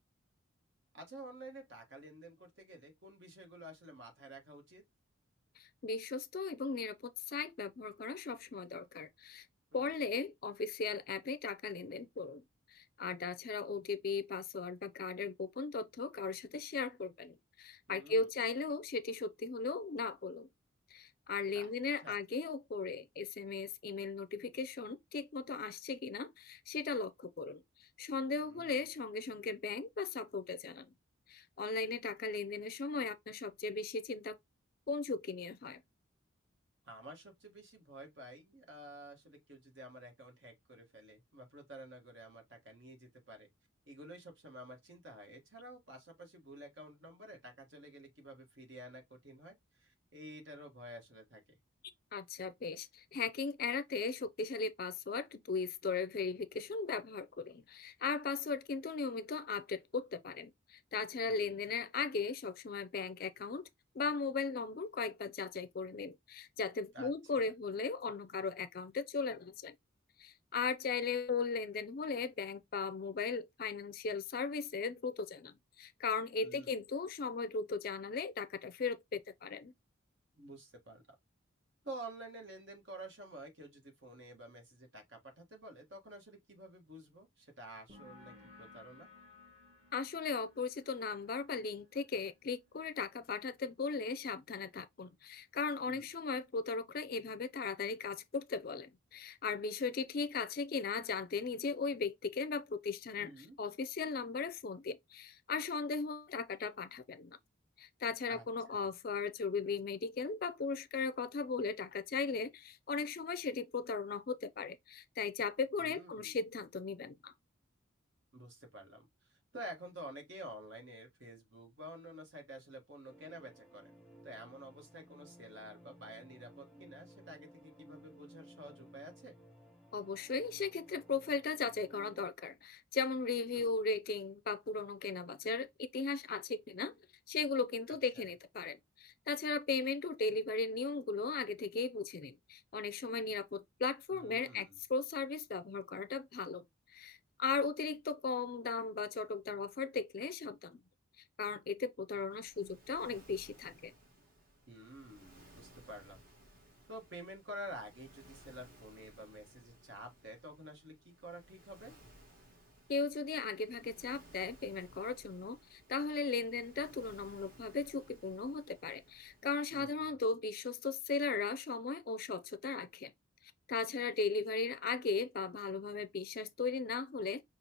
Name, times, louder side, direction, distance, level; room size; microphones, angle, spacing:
voice 1, 0.9-4.8 9.7-10.0 17.9-18.3 21.5-21.7 22.0-22.2 28.4-28.8 36.8-43.5 43.9-51.4 61.3-61.5 66.9-67.1 67.3-67.5 76.4-76.7 80.4-81.0 81.8-89.1 95.9-96.1 103.2-103.6 108.3-108.4 108.7-108.9 115.8-116.4 118.3-123.9 124.2-129.3 133.5-133.7 138.1-138.2 144.1-144.7 154.7-156.2 156.9-162.0 169.7-170.2, right 1 dB, 60° right, 1.4 m, -50 dB
voice 2, 5.6-9.5 9.7-12.4 12.7-20.5 20.9-27.6 28.0-30.9 31.3-34.4 34.9-35.8 52.1-63.7 64.0-69.7 70.2-79.7 89.9-107.4 107.8-117.3 129.9-137.0 137.3-146.6 146.9-150.8 151.4-153.9 162.9-173.1 173.7-177.4, left 4 dB, 45° left, 0.4 m, -37 dB
sound 1, 87.9-95.2, left 3 dB, 30° right, 1.5 m, -61 dB
sound 2, 123.1-132.2, equal, ahead, 0.8 m, -59 dB
Waves surf, 152.3-169.8, right 1 dB, 45° right, 1.5 m, -61 dB
5.4 x 2.4 x 2.8 m
head